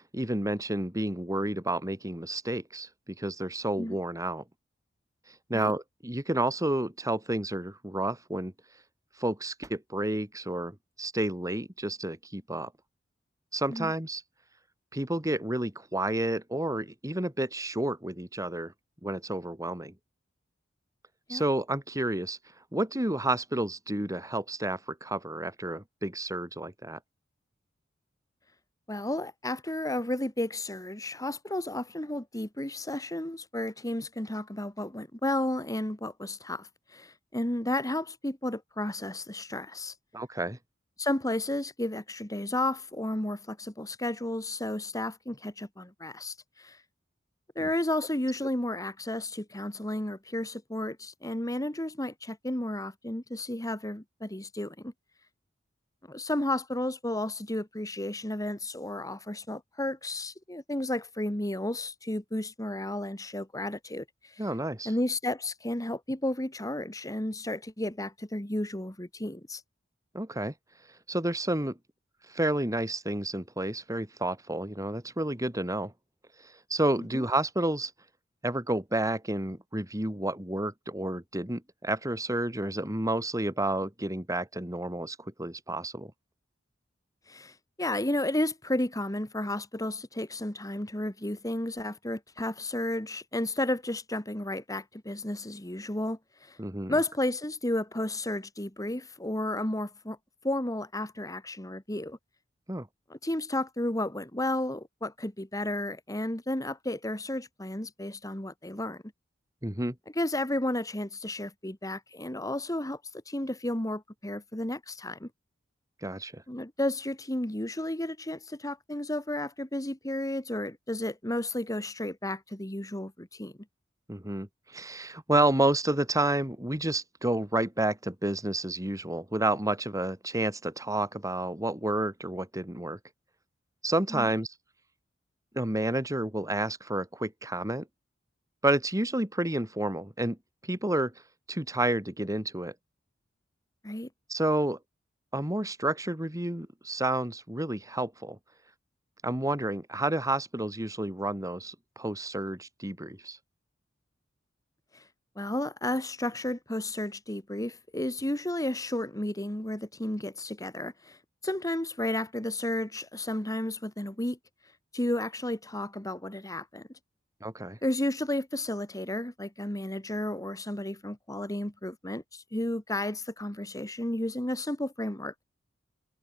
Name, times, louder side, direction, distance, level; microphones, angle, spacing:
voice 1, 0.1-2.9 3.2-4.4 5.5-8.5 9.2-12.7 13.5-14.2 14.9-18.7 19.0-19.9 21.3-22.4 22.7-27.0 40.1-40.6 47.6-47.7 64.4-64.9 70.1-70.5 71.1-71.8 72.3-75.9 76.4-77.9 78.4-86.1 96.6-96.9 102.7-102.9 109.6-110.0 116.0-116.4 124.1-133.0 133.8-134.5 135.5-137.9 138.6-140.4 140.6-141.1 141.5-142.7 144.3-144.8 145.3-148.4 149.2-153.4 167.4-167.8, right 1 dB, 20° right, 3.7 m, -30 dB
voice 2, 28.9-39.9 41.0-46.8 47.6-54.9 56.1-64.5 64.9-69.6 77.1-77.3 87.3-96.6 96.9-100.2 100.4-102.2 103.1-109.0 110.2-115.3 116.5-123.5 134.1-134.3 143.8-144.1 154.9-155.1 155.4-164.4 164.9-166.8 167.8-175.5, left 1 dB, 20° left, 2.2 m, -32 dB
head